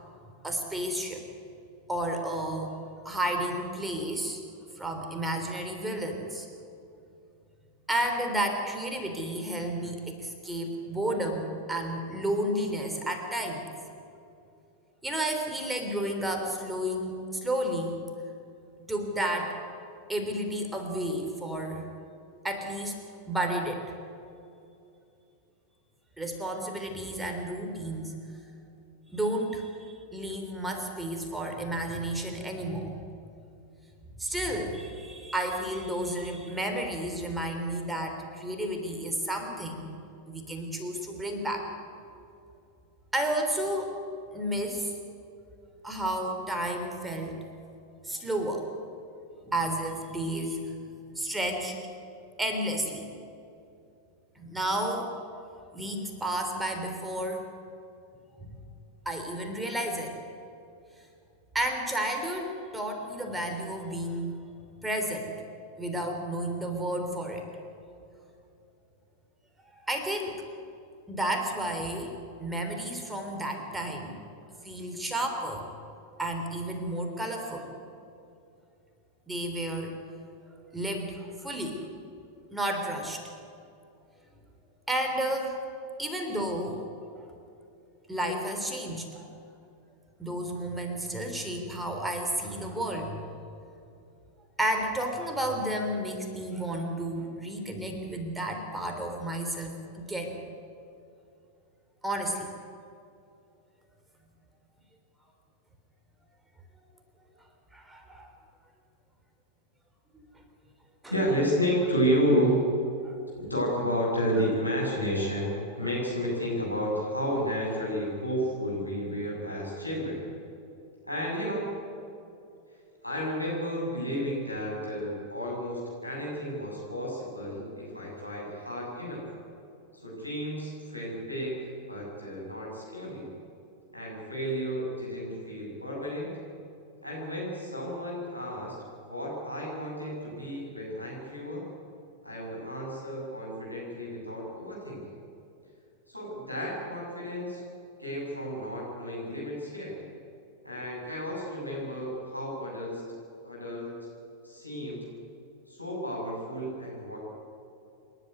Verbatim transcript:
a spaceship, or a hiding place from imaginary villains. And that creativity helped me escape boredom and loneliness at times. You know, I feel like growing up slowing, slowly took that ability away for at least buried it. Responsibilities and routines don't leave much space for imagination anymore. Still, I feel those re- memories remind me that creativity is something we can choose to bring back. I also miss how time felt slower, as if days stretched endlessly. Now, weeks pass by before I even realize it. And childhood taught me the value of being present without knowing the word for it. I think that's why memories from that time feel sharper and even more colorful. They were lived fully, not rushed. And uh, even though life has changed, those moments still shape how I see the world. And talking about them makes me want to reconnect with that part of myself again. Honestly. Yeah, listening to you talk about uh, the imagination makes me think about how naturally hopeful we were as children. And you know, I remember believing that uh, almost anything was possible if I tried hard enough. So dreams felt big but uh, not scary, and failure didn't feel permanent. And when someone asked what I wanted to be when I grew up, I would answer confidently without overthinking. So that confidence came from not knowing limits yet. And I also remember how adults adults seemed so powerful and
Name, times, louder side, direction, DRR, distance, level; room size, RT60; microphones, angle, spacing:
voice 1, 0.4-1.2 1.9-4.4 4.8-6.5 7.9-13.7 15.0-18.0 18.9-19.6 20.1-21.9 22.4-23.0 23.3-24.0 26.2-28.1 29.1-32.9 34.2-39.9 40.3-41.7 43.1-43.9 44.3-44.9 45.8-47.4 48.0-48.6 49.4-50.8 51.2-51.8 52.4-53.1 54.4-55.2 55.7-57.5 58.4-58.5 59.1-60.1 61.5-64.3 64.8-65.3 65.8-67.5 69.8-70.3 71.1-74.2 74.6-75.6 76.2-77.7 79.3-80.0 80.7-81.8 82.5-83.2 84.9-85.6 86.0-86.8 87.1-87.3 88.1-89.3 90.2-93.2 94.6-100.4 102.0-102.5 107.7-108.3 110.1-110.2 113.0-113.2, right 1 dB, 5° right, 3 dB, 3.5 m, -32 dB
voice 2, 111.1-112.6 113.4-120.2 121.0-121.7 123.0-129.2 129.9-133.3 133.9-136.3 137.0-138.8 139.1-141.6 142.2-145.0 146.1-147.6 148.0-149.9 150.6-153.0 153.4-153.9 154.4-155.1 155.7-157.2, equal, 90° left, -4 dB, 7.5 m, -31 dB
27.0 x 12.5 x 9.8 m, 2.6 s
figure-of-eight pair, 90°, 0 cm